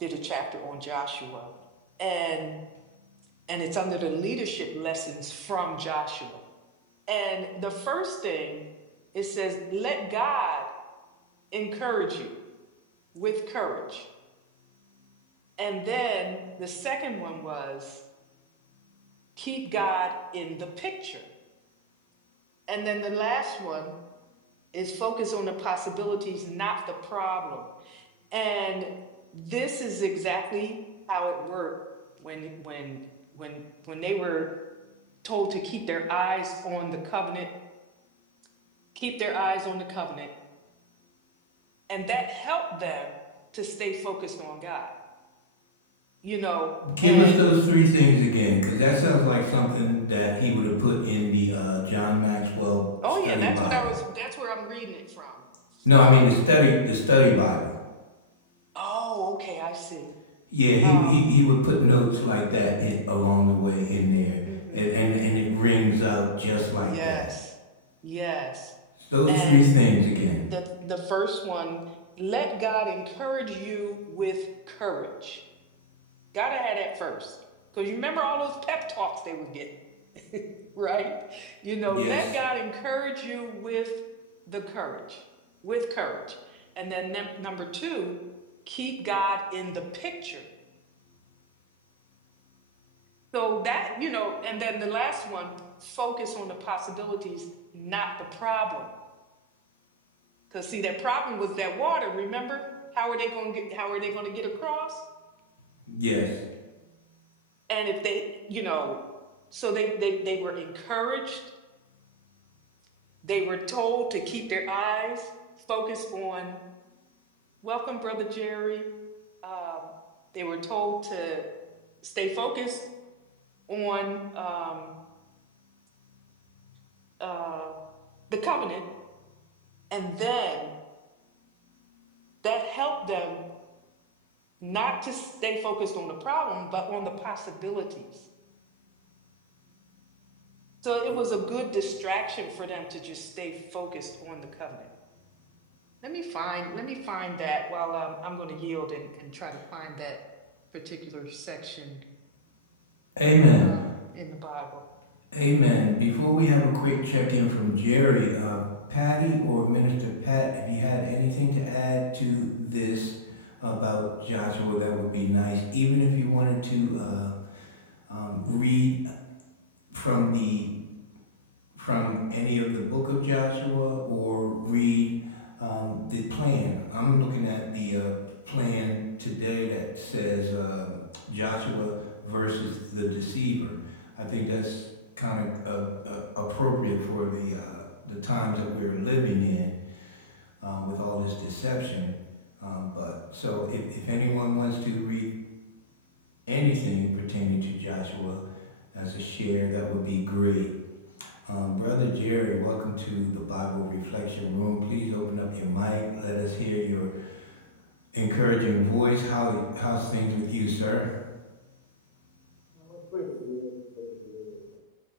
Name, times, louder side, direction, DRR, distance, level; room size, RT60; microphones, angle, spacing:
voice 1, 0.0-1.5 2.0-2.6 3.5-6.4 7.1-8.6 9.1-10.7 11.5-12.4 13.1-14.1 15.6-18.0 19.4-21.2 22.7-23.9 24.7-28.0 28.3-28.9 29.3-30.8 31.1-31.7 32.2-33.0 33.3-34.5 35.2-37.5 39.0-40.3 41.9-43.2 43.5-45.0 46.2-46.7 47.0-47.5 49.5-49.9 53.0-55.4 55.9-56.2 58.7-60.1 60.8-61.3 62.5-63.0 64.5-65.0 66.8-67.6 68.0-68.7 69.3-69.7 70.5-75.4 76.3-77.4 77.7-79.7 80.3-80.4 80.8-83.9 84.5-85.2 85.6-88.1 88.7-90.5 93.3-95.5 95.8-97.5 97.7-98.9 100.5-102.6 102.9-105.1 107.7-109.0 109.5-111.4 113.2-115.3 115.7-116.6 117.6-118.8 119.4-119.9 120.3-121.4 122.0-122.9 123.7-125.0 127.2-127.8 128.3-128.8 129.9-130.7 132.4-133.4 134.6-138.1 140.8-144.9 146.0-150.2 150.8-152.0 153.6-153.8 154.1-154.8, right 4 dB, 30° right, 4 dB, 0.3 m, -31 dB
voice 2, 46.8-52.9 53.2-53.9 55.8-57.8 60.5-67.3 69.0-70.4 82.0-82.3 105.9-106.4 153.2-153.9 155.3-158.6 158.9-167.8 168.1-169.0 169.9-170.7 171.8-178.1 178.5-181.0 181.3-184.9 185.2-190.3 190.6-192.1 192.6-195.3 196.5-198.4 198.9-200.7 201.2-207.5 208.1-211.1, left 2 dB, 75° left, 0 dB, 0.5 m, -24 dB
voice 3, 212.7-214.8, left 2 dB, 30° left, 0 dB, 0.6 m, -38 dB
2.5 x 2.1 x 2.9 m, 1.2 s
figure-of-eight pair, 90°, 0 cm